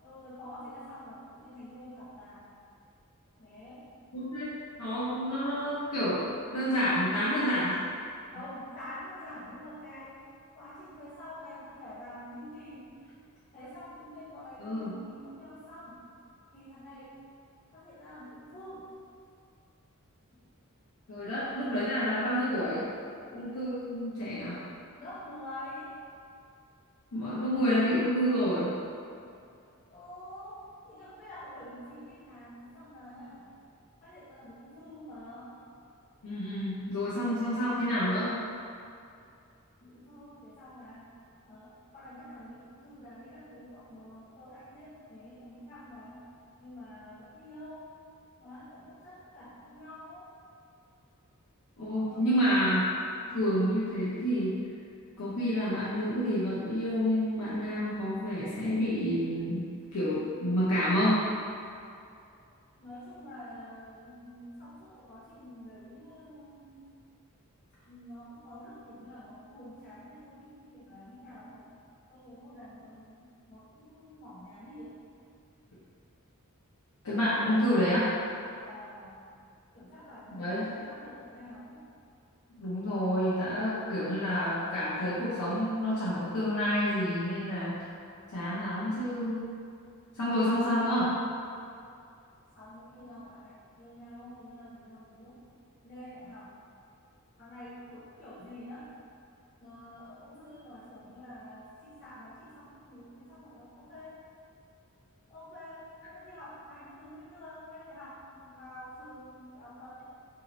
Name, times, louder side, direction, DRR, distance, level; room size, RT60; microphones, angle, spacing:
voice 1, 0.0-2.5 3.4-3.8 8.3-10.2 10.5-12.9 13.5-16.0 16.5-17.1 17.7-18.9 20.3-20.4 24.9-25.9 29.9-33.5 34.0-35.5 39.8-41.1 41.5-46.2 46.6-47.8 48.4-50.3 51.9-52.8 53.2-53.5 62.8-66.9 67.9-71.7 72.1-74.9 78.6-79.3 79.7-81.8 92.5-95.4 95.8-96.5 97.4-98.9 99.6-104.2 105.3-110.0, left 1 dB, 35° left, -12 dB, 0.7 m, -47 dB
voice 2, 4.1-4.5 4.8-6.2 6.5-7.8 14.6-14.9 21.1-22.8 23.3-24.6 27.1-28.7 36.2-38.3 51.8-52.8 53.3-54.5 55.2-59.6 59.9-61.2 77.0-78.1 80.3-80.7 82.6-87.8 88.3-89.4 90.1-91.1, equal, 85° left, -11 dB, 0.8 m, -29 dB
3.0 x 2.9 x 3.8 m, 2.5 s
head